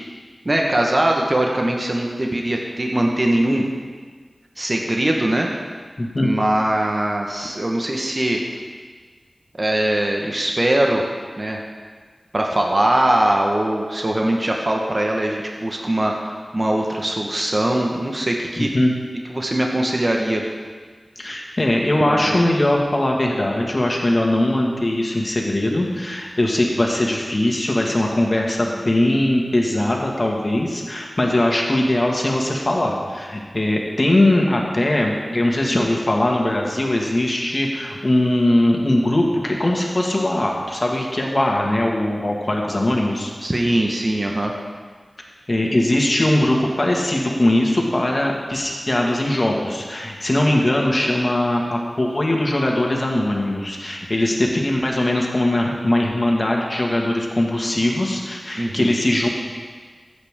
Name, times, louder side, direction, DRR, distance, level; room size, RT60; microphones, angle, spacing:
voice 1, 0.4-3.6 4.6-5.5 6.2-8.4 9.6-11.0 11.4-11.6 12.3-18.7 19.3-20.4 22.1-22.4 43.4-44.5 58.6-59.0, right 1 dB, 40° right, 0 dB, 1.3 m, -21 dB
voice 2, 6.0-6.3 18.6-18.9 21.2-43.3 45.5-59.3, left 1 dB, 40° left, -1 dB, 1.9 m, -20 dB
14.5 x 8.3 x 3.7 m, 1.6 s
cardioid pair, 45°, 0 cm